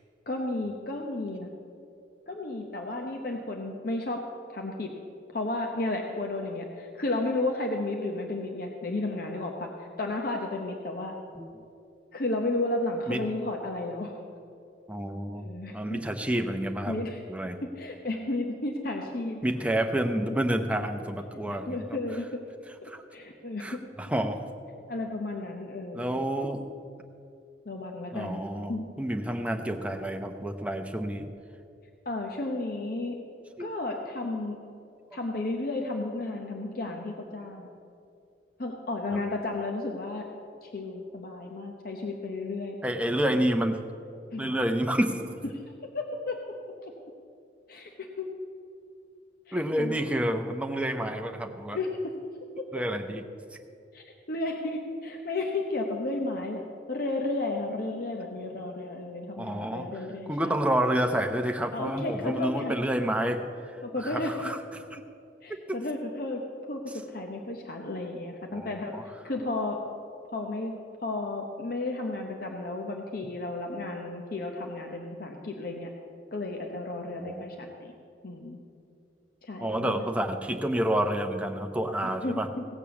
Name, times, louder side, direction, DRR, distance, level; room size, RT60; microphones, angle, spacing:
voice 1, 0.3-1.5 2.3-4.2 4.5-4.9 5.3-11.1 12.1-14.1 15.3-16.0 16.9-17.2 17.8-19.4 20.5-20.6 21.5-22.4 22.8-23.8 24.9-26.2 27.7-28.4 28.7-28.9 32.0-33.2 33.6-34.6 35.1-37.7 38.6-40.3 40.6-42.8 44.3-44.5 45.5-45.6 45.9-46.4 47.7-48.4 49.5-50.0 51.7-52.1 52.6-52.7 53.9-56.6 56.9-60.6 61.7-62.7 63.8-64.3 64.9-65.0 65.4-66.4 66.7-68.9 69.2-69.8 70.3-70.7 71.0-75.9 76.3-77.9 78.2-78.6 79.4-80.0 82.0-82.7, left 2 dB, 50° left, 2 dB, 0.9 m, -33 dB
voice 2, 14.9-17.0 17.3-17.6 19.4-21.9 22.9-23.0 23.6-24.5 25.9-26.6 28.1-31.3 33.6-33.7 39.1-39.2 42.8-43.8 44.4-45.4 49.5-51.8 52.7-53.2 59.4-59.9 60.3-64.6 64.9-65.0 65.7-65.8 68.5-69.0 77.2-77.4 79.6-82.5, right 1 dB, 5° right, 4 dB, 0.7 m, -29 dB
17.0 x 6.8 x 7.0 m, 2.5 s
head